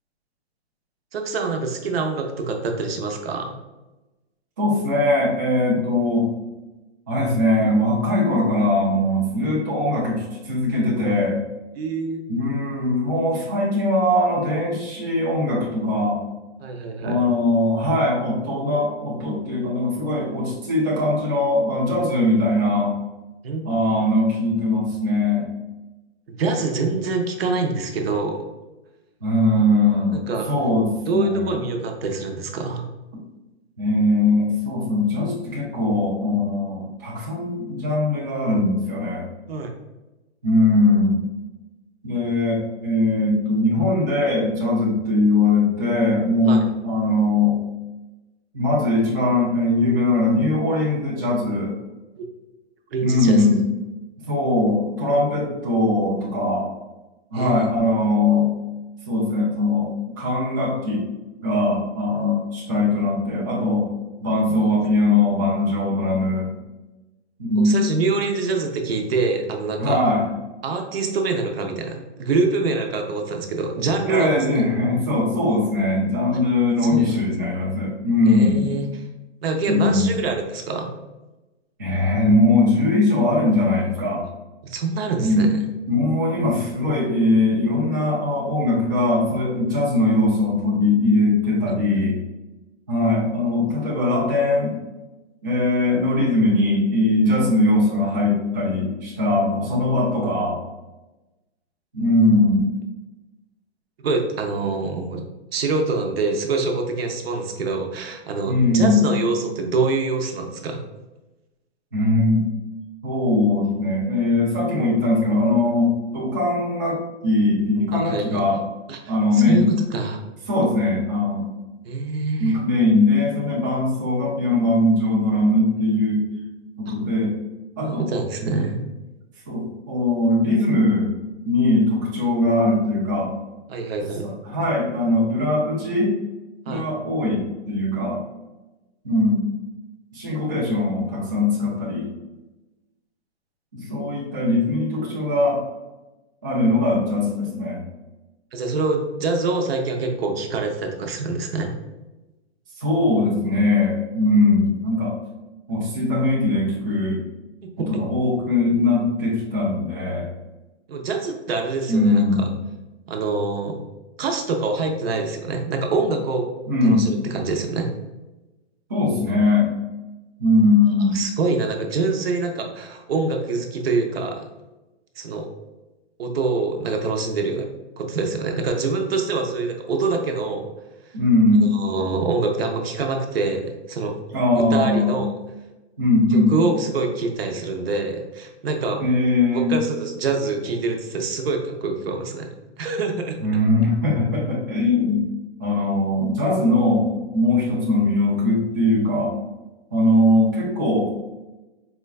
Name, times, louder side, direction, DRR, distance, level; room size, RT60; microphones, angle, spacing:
voice 1, 1.1-3.6 11.7-12.2 16.6-17.2 23.4-23.6 26.3-28.4 30.1-30.5 31.1-32.8 39.5-39.7 46.5-46.6 52.2-52.3 52.9-53.5 57.3-57.7 64.5-64.6 67.6-70.0 70.6-74.4 76.9-77.2 78.3-79.0 79.4-80.9 84.6-85.5 104.0-105.2 105.5-110.8 117.9-118.4 118.9-119.0 119.3-119.6 119.9-120.2 121.8-122.6 126.9-127.0 127.8-128.8 133.7-134.3 136.7-136.8 148.5-151.8 157.6-158.0 160.9-162.4 163.1-163.8 164.2-166.5 166.8-167.9 171.1-174.5 175.2-175.5 176.2-177.7 178.0-180.7 181.7-184.1 184.6-185.3 186.5-189.0 189.5-192.5 192.8-193.4, right 3 dB, 60° right, 4 dB, 0.6 m, -25 dB
voice 2, 4.6-6.3 7.1-11.4 12.3-16.2 17.0-22.9 23.6-25.5 29.2-31.6 33.8-39.2 40.4-41.3 42.0-47.6 48.5-51.7 53.0-53.6 54.3-56.7 57.3-58.5 59.1-59.9 60.2-61.0 61.4-63.9 64.2-66.5 67.4-67.8 69.8-70.3 74.1-78.7 79.7-80.1 81.8-84.2 85.2-85.5 85.9-92.2 92.9-94.8 95.4-100.6 101.9-102.7 108.4-109.0 111.9-112.4 113.0-118.6 119.1-119.7 120.5-121.5 122.4-126.2 126.8-127.3 127.8-128.1 128.4-128.6 129.5-131.2 131.4-133.3 134.5-136.1 136.7-138.2 139.0-139.4 140.1-142.1 143.7-145.6 146.4-147.8 152.8-155.1 155.7-157.2 157.9-160.3 161.9-162.5 166.7-167.1 168.9-169.7 170.4-171.2 181.1-181.7 184.3-185.1 186.0-186.5 189.0-189.7 193.4-195.3 195.6-197.1 197.3-199.3 199.9-201.1, left 2 dB, 20° right, -7 dB, 0.3 m, -20 dB
4.4 x 2.2 x 2.3 m, 1.1 s
hypercardioid pair, 155°, 34 cm